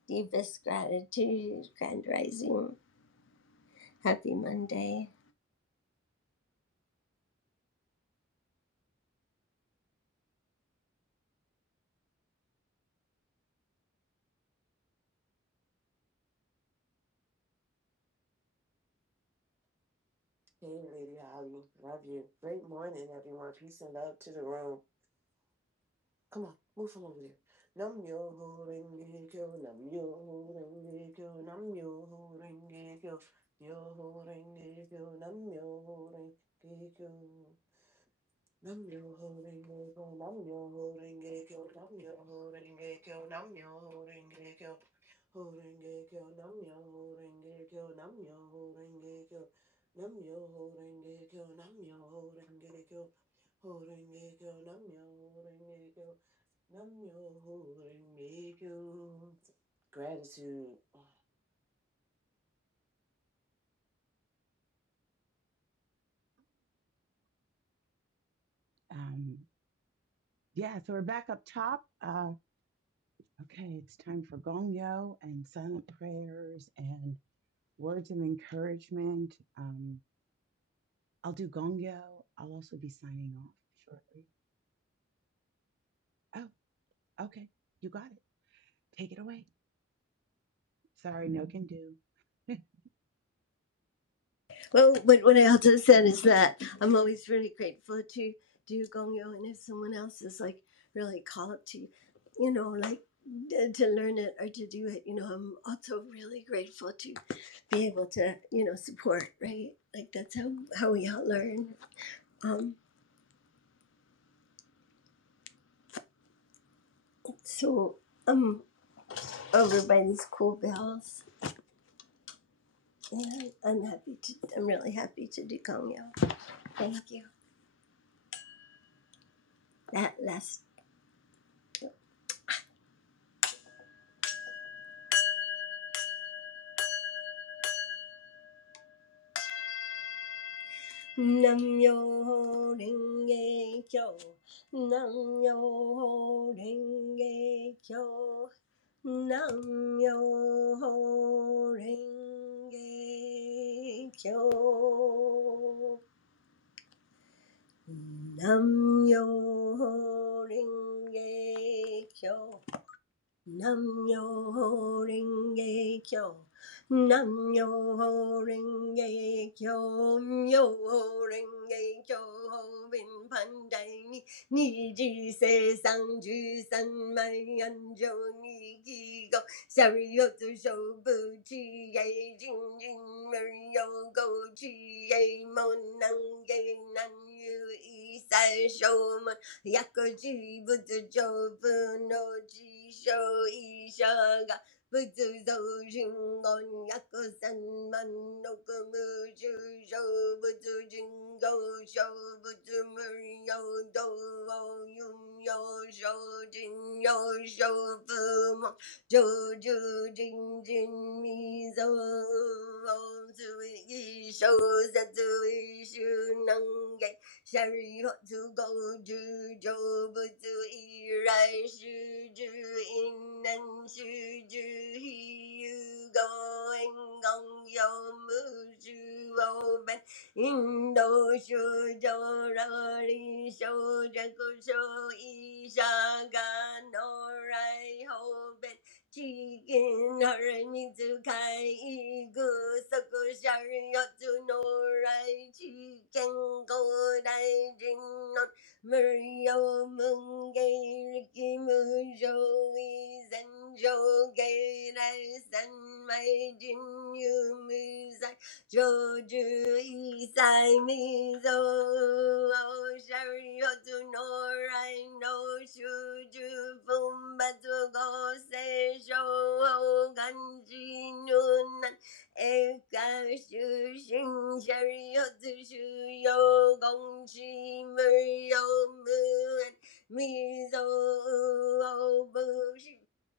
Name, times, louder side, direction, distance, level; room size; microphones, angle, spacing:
voice 1, 0.1-2.7 3.8-5.1 94.5-98.3 98.7-100.5 100.9-101.9 102.4-103.0 103.3-112.8 117.2-117.9 118.3-118.6 119.1-121.0 121.4-121.5 123.1-127.3 128.3-128.7 129.9-130.6 131.7-131.9 132.5-132.6 133.4-133.9 134.2-139.0 139.3-148.5 149.0-156.0 157.9-162.6 163.5-194.6 194.9-238.8 239.1-248.5 248.8-283.1, left 5 dB, 65° left, 0.5 m, -31 dB
voice 2, 20.6-24.8 26.3-36.3 36.6-38.0 38.6-49.5 49.9-53.1 53.6-56.2 56.7-59.4 59.9-61.1, right 2 dB, 10° right, 0.8 m, -48 dB
voice 3, 68.9-69.4 70.6-72.4 73.5-77.2 77.8-79.3 79.6-80.0 81.2-83.4 83.9-84.0 86.3-86.5 87.2-87.5 87.8-88.2 89.0-89.4 91.0-92.0 92.5-92.6, right 5 dB, 55° right, 0.3 m, -38 dB
4.9 x 2.5 x 3.6 m
head